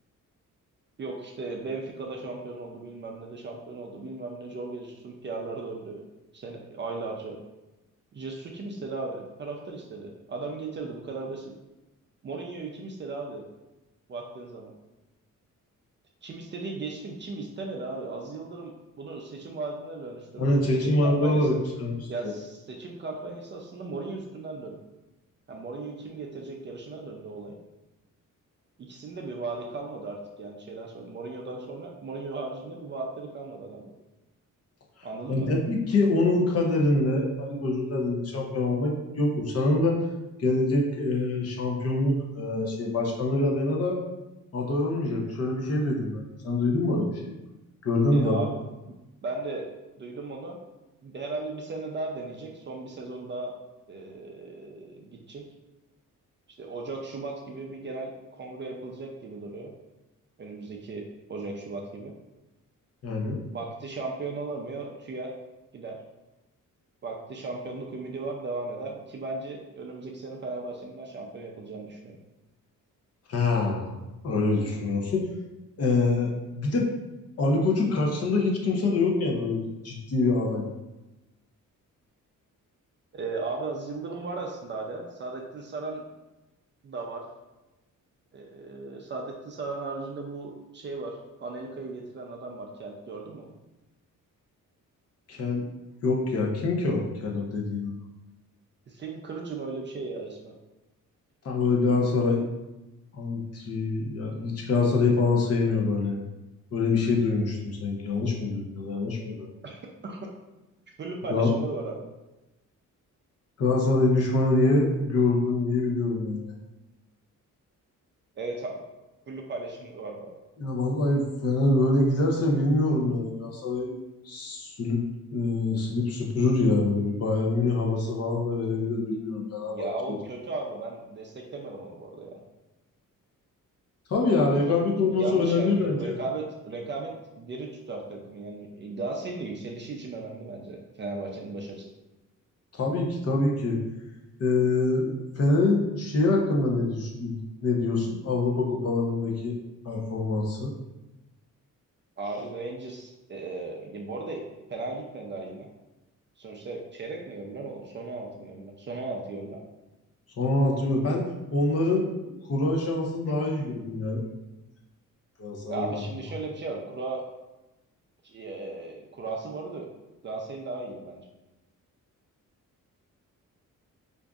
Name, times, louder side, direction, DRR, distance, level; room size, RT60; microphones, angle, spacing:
voice 1, 1.0-6.0 6.3-7.4 8.1-11.5 12.2-13.4 14.1-14.7 16.2-18.7 19.0-21.6 22.1-24.8 25.5-27.6 28.9-33.9 35.0-35.5 48.1-48.9 49.2-49.7 50.0-50.6 51.0-53.5 53.9-55.5 56.6-59.7 60.4-62.1 63.5-65.3 65.7-66.0 67.0-72.2 83.1-86.1 86.8-87.3 88.3-93.5 98.9-100.5 109.6-110.2 111.0-112.0 118.4-118.8 119.3-120.3 129.7-132.4 134.7-134.8 135.1-141.9 152.2-155.7 156.4-159.6 165.7-167.2 168.2-169.9 170.2-171.2, right 3 dB, 35° right, 0 dB, 0.4 m, -36 dB
voice 2, 20.4-21.5 21.8-21.9 22.2-22.3 35.3-40.0 40.4-44.0 44.5-47.2 47.8-48.4 63.0-63.4 73.3-74.0 74.2-75.3 75.8-76.9 77.4-80.7 95.3-95.6 96.0-97.9 101.4-102.4 103.1-106.2 106.7-109.5 111.2-111.5 113.6-116.5 120.6-123.9 124.2-125.0 125.3-129.9 134.1-136.2 142.7-143.8 144.4-149.6 149.8-150.7 160.4-161.2 161.5-162.1 162.5-164.2 165.4-166.0, left 2 dB, 50° left, -1 dB, 0.7 m, -25 dB
4.8 x 2.6 x 2.3 m, 1.0 s
wide cardioid pair, 160°, 32 cm